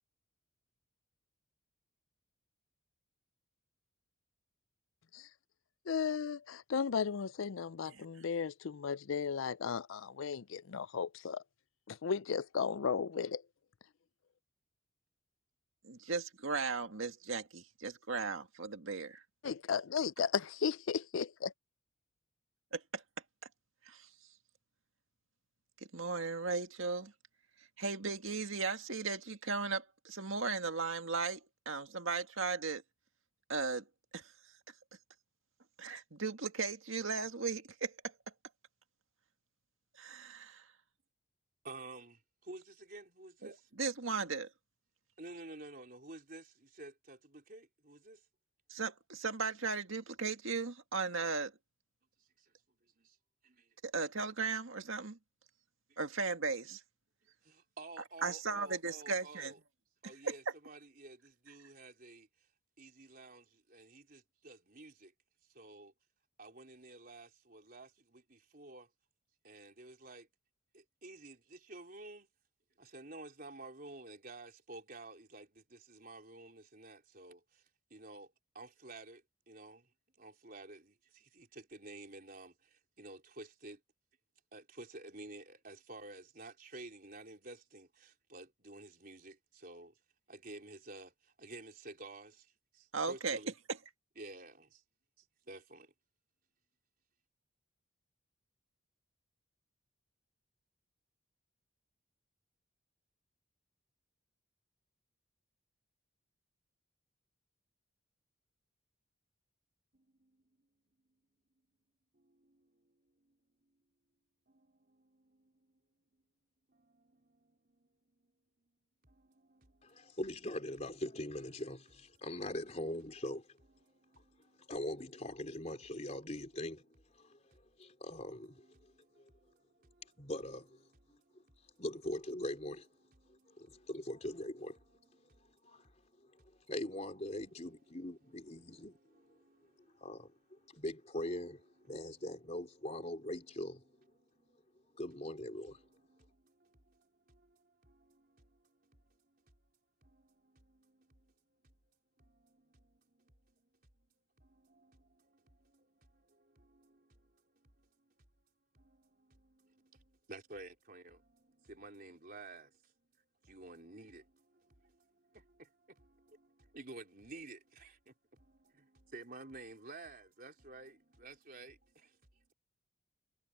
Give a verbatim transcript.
Uh, don't nobody want to say nothing about them Bears too much. They like, uh-uh, we ain't getting no hopes up. We just gonna roll with it. Just growl, Miss Jackie. Just growl for the bear. There you go. There you go. Good morning, Rachel. Hey, Big Easy. I see that you coming up some more in the limelight. Um, somebody tried to uh duplicate you last week. Um, who is this again? Who is this? This Wanda. No, no, no, no, no, no. Who is this? You said uh, duplicate. Who is this? Some somebody tried to duplicate you on the uh, Telegram or something, or fan base. Oh, oh I saw oh, the discussion. Oh, oh. oh yeah, somebody. Yeah, this dude has a Easy Lounge, and he just does music. So I went in there last, what, last week, week before, and they was like, "Easy, this your room?" I said, "No, it's not my room." And the guy spoke out. He's like, "This, this is my room, this and that." So, you know, I'm flattered. You know, I'm flattered. He, he took the name and um, you know, twisted. Uh, twisted, I mean, as far as not trading, not investing, but doing his music. So I gave him his, uh, I gave him his cigars. Okay. Yeah, definitely. We'll be starting in about fifteen minutes, y'all. I'm not at home, so I won't be talking as much, so y'all do your thing. Um, but uh, looking forward to a great morning. Looking forward to a great morning. Hey, Wanda. Hey, Juby Q. Big Easy. Um, Big Prayer. NASDAQ Notes. Ronald. Rachel. Good morning, everyone. That's right, Antonio. Say my name's last. You gonna need it. You gonna need it. Say my name's last. That's right. That's right.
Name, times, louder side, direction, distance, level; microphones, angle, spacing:
voice 1, 5.9-11.4 11.9-13.4 19.4-21.5, left 6 dB, 75° left, 0.5 m, -35 dB
voice 2, 15.9-19.2 22.7-23.0 23.9-24.1 25.9-27.1 27.8-31.4 31.7-32.8 33.5-33.9 34.1-34.2 35.8-38.1 40.0-40.6 43.4-44.5 48.7-51.5 53.8-55.2 56.0-56.8 58.2-59.5 60.2-60.3 92.9-93.4 93.7-93.8, right 4 dB, 80° right, 1.9 m, -36 dB
voice 3, 41.6-42.2 42.4-43.7 45.2-48.2 52.4-52.5 52.9-53.2 53.4-53.7 57.4-59.6 60.0-62.3 62.8-65.1 65.5-65.9 66.4-68.9 69.4-70.3 70.7-72.3 72.8-77.6 77.9-79.9 80.2-83.8 84.5-89.9 90.3-93.5 94.2-94.8 95.2-95.9 109.9-110.4 112.1-112.8 113.3-113.4 114.5-115.7 116.7-117.9 118.2-118.3 119.0-120.2 123.9-124.7 127.3-127.4 128.6-130.1 131.2-131.7 133.2-133.9 135.2-135.9 137.4-137.5 138.7-138.8 139.1-140.0 140.6-140.7 144.2-144.6 144.8-145.0 145.8-149.4 150.0-151.3 152.2-153.7 154.4-158.1 158.7-162.8 163.4-166.4 166.7-172.5, right 2 dB, 45° right, 4.1 m, -53 dB
voice 4, 119.8-123.5 124.2-124.3 124.7-126.8 127.1-129.3 130.2-130.8 131.1-131.2 131.8-132.9 133.3-134.8 135.6-135.9 136.2-136.4 136.7-139.0 140.0-143.8 145.0-145.8, left 1 dB, 30° left, 3.7 m, -42 dB
head